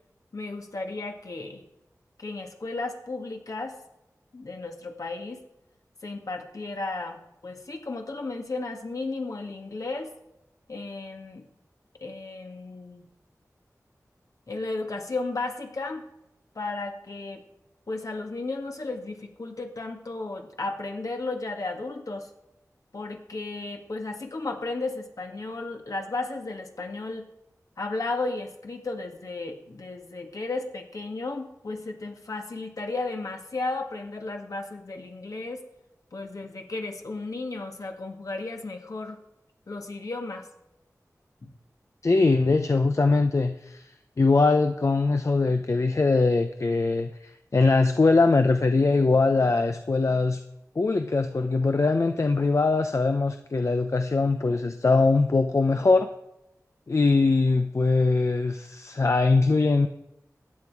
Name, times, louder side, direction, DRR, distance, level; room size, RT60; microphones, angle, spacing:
voice 1, 0.3-1.6 2.2-3.7 4.3-5.4 6.0-10.1 10.7-11.4 12.0-13.1 14.5-16.1 16.6-17.4 17.9-22.3 22.9-27.3 27.8-35.6 36.1-39.2 39.7-40.5, left 3 dB, 70° left, 3 dB, 2.0 m, -34 dB
voice 2, 42.0-43.9 44.2-50.4 50.8-56.1 56.9-59.9, left 3 dB, 55° left, 7 dB, 0.7 m, -22 dB
15.0 x 9.4 x 4.8 m, 0.85 s
wide cardioid pair, 70°, 6 cm